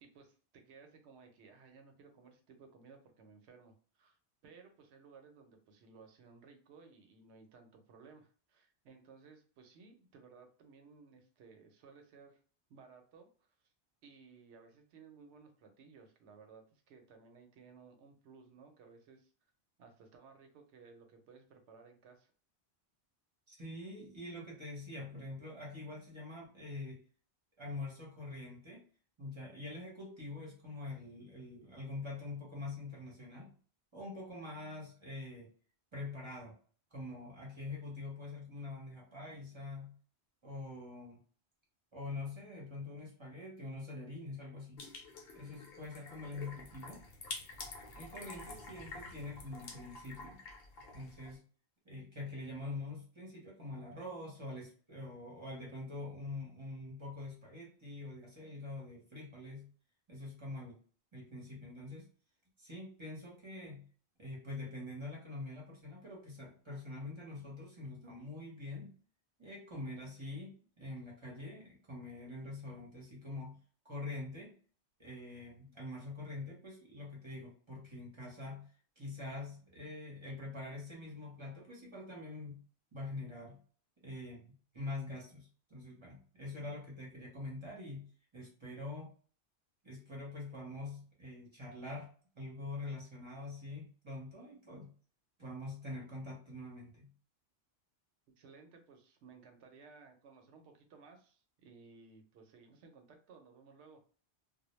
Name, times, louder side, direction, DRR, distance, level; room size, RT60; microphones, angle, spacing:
voice 1, 0.0-12.4 12.7-13.5 14.0-19.3 19.8-22.3 98.3-104.0, right 5 dB, 85° right, 5 dB, 0.9 m, -58 dB
voice 2, 23.5-27.0 27.6-28.8 29.2-33.5 33.9-35.5 35.9-36.6 36.9-39.9 40.4-41.2 41.9-44.8 45.3-47.0 48.0-50.4 50.9-51.4 51.8-59.7 60.1-60.8 61.1-62.1 62.6-63.8 64.2-68.9 69.4-73.6 73.8-74.5 75.0-78.7 79.0-82.6 82.9-83.6 84.0-89.1 89.8-94.9 95.4-97.1, left 2 dB, 30° right, -3 dB, 0.7 m, -45 dB
sound 1, 44.8-51.4, left 3 dB, 65° left, 0.8 m, -49 dB
2.2 x 2.0 x 3.0 m, 0.42 s
omnidirectional pair, 1.1 m